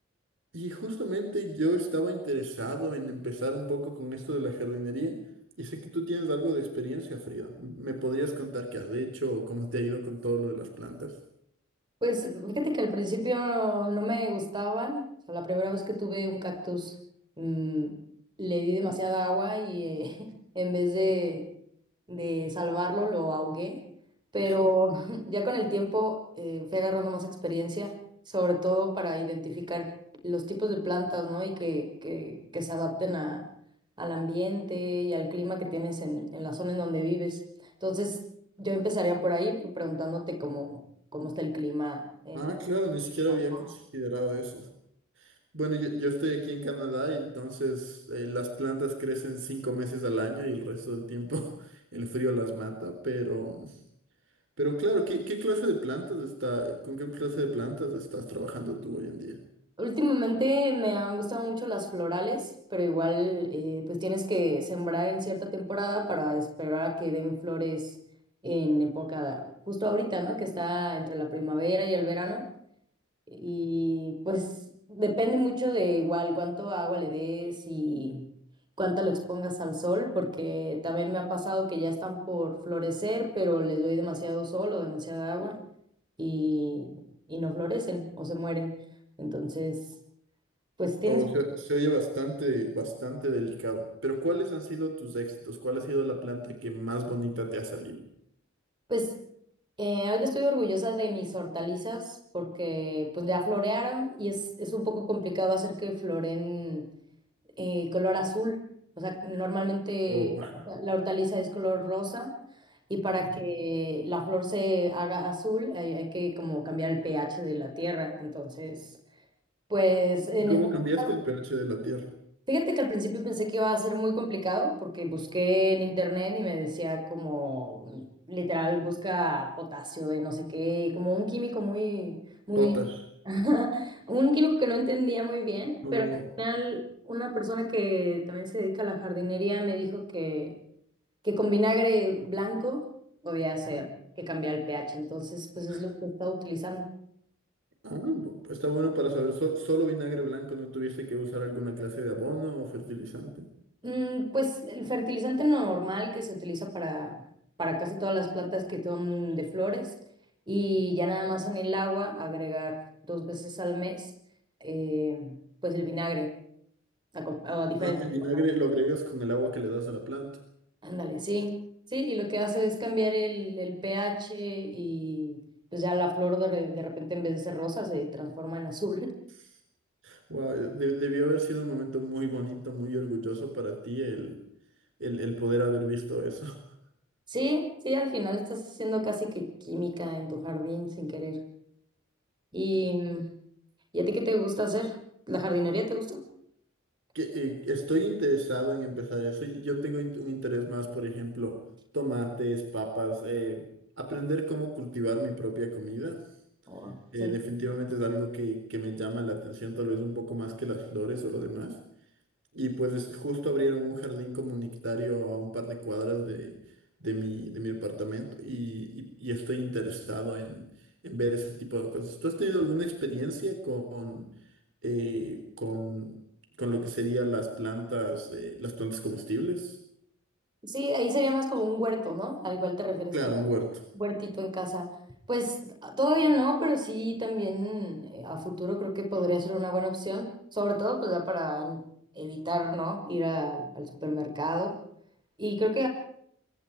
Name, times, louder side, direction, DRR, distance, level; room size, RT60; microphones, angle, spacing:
voice 1, 0.5-5.2 5.6-11.2 42.3-44.7 45.2-53.8 54.6-59.4 91.1-98.0 110.1-110.5 113.2-113.4 120.4-122.1 132.6-133.0 135.8-136.3 143.7-143.9 145.7-145.9 147.8-153.5 167.8-170.4 180.0-184.4 185.0-186.6 197.1-201.6 201.9-203.6 204.0-206.2 207.1-211.8 212.5-216.5 217.0-220.7 221.0-224.3 224.8-226.1 226.6-229.8 233.1-233.8, right 1 dB, 65° right, 6 dB, 4.0 m, -31 dB
voice 2, 12.0-15.0 15.3-16.9 17.4-18.0 18.4-20.3 20.5-21.4 22.1-23.8 24.3-27.9 28.3-29.9 30.2-33.5 34.0-37.4 37.8-38.2 38.6-40.8 41.1-42.5 59.8-67.9 68.4-72.4 73.3-74.5 74.9-78.2 78.8-85.5 86.2-87.0 87.3-88.8 89.2-89.8 90.8-91.2 98.9-99.1 99.8-106.9 107.6-108.6 109.0-110.3 110.7-112.3 112.9-118.8 119.7-120.7 121.0-121.1 122.5-132.2 132.5-132.7 133.3-140.5 141.2-142.9 143.2-143.8 144.2-146.9 153.8-157.1 157.6-159.9 160.5-162.8 163.1-164.1 164.6-165.3 165.6-166.3 167.1-168.0 170.8-171.6 171.9-175.4 175.7-179.1 187.3-191.4 192.5-193.3 193.9-195.0 195.3-196.2 206.7-207.3 230.6-233.2 233.9-234.9 235.3-241.9 242.2-244.7 245.4-245.9, equal, 20° right, 4 dB, 5.7 m, -30 dB
27.0 x 23.5 x 4.8 m, 0.70 s
head